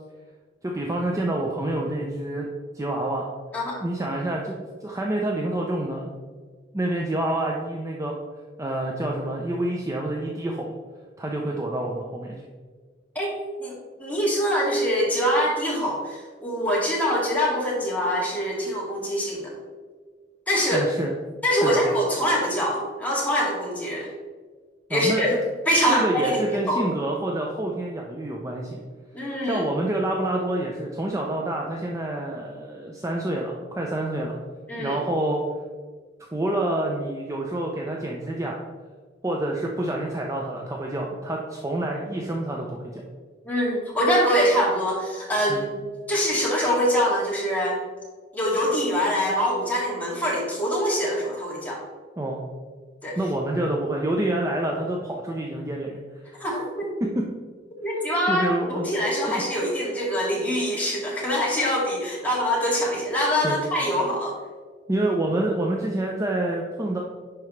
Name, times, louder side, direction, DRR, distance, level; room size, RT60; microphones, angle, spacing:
voice 1, 0.6-2.5 2.7-3.3 3.8-4.5 4.8-6.1 6.7-8.1 8.6-10.7 11.2-12.4 20.7-21.1 21.6-21.8 24.9-25.4 25.9-28.8 29.4-34.3 34.8-35.4 36.3-38.6 39.2-43.0 45.5-45.6 52.2-52.4 53.2-56.0 56.3-56.4 58.3-58.9 59.3-59.4 63.4-63.6 64.9-67.0, right 1 dB, 15° right, -1 dB, 0.6 m, -27 dB
voice 2, 13.6-19.6 20.5-20.9 21.4-24.1 24.9-25.3 25.7-26.8 29.1-29.6 34.7-35.0 43.4-45.8 46.1-47.8 48.3-51.8 53.0-53.2 56.4-56.9 57.8-64.4, equal, 10° left, -5 dB, 2.1 m, -24 dB
10.5 x 4.8 x 3.2 m, 1.5 s
head